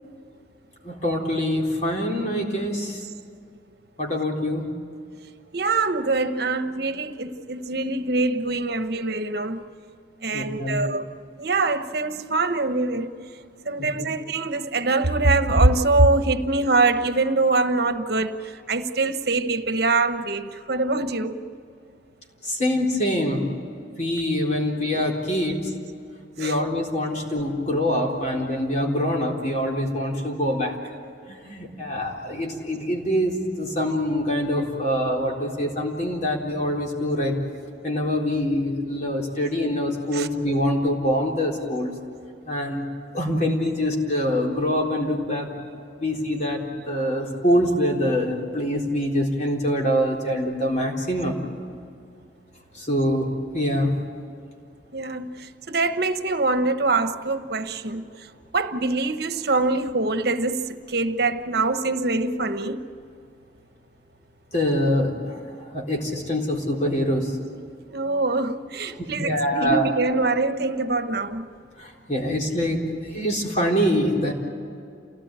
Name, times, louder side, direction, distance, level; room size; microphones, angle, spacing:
voice 1, 0.8-3.0 4.0-4.6 10.3-10.8 13.8-14.1 22.4-23.4 24.0-25.6 26.4-30.8 31.3-37.4 37.8-41.9 42.5-42.8 43.1-45.5 46.0-51.3 52.8-53.3 53.5-53.9 64.5-65.3 65.6-67.3 69.0-69.9 71.8-72.8 73.1-74.3, equal, 40° left, 4.0 m, -24 dB
voice 2, 5.5-9.6 10.2-11.1 11.4-13.1 13.6-21.4 26.4-26.6 40.1-40.3 54.9-58.1 58.5-62.8 67.9-71.5, right 3 dB, 60° right, 1.2 m, -24 dB
28.5 x 18.0 x 9.0 m
head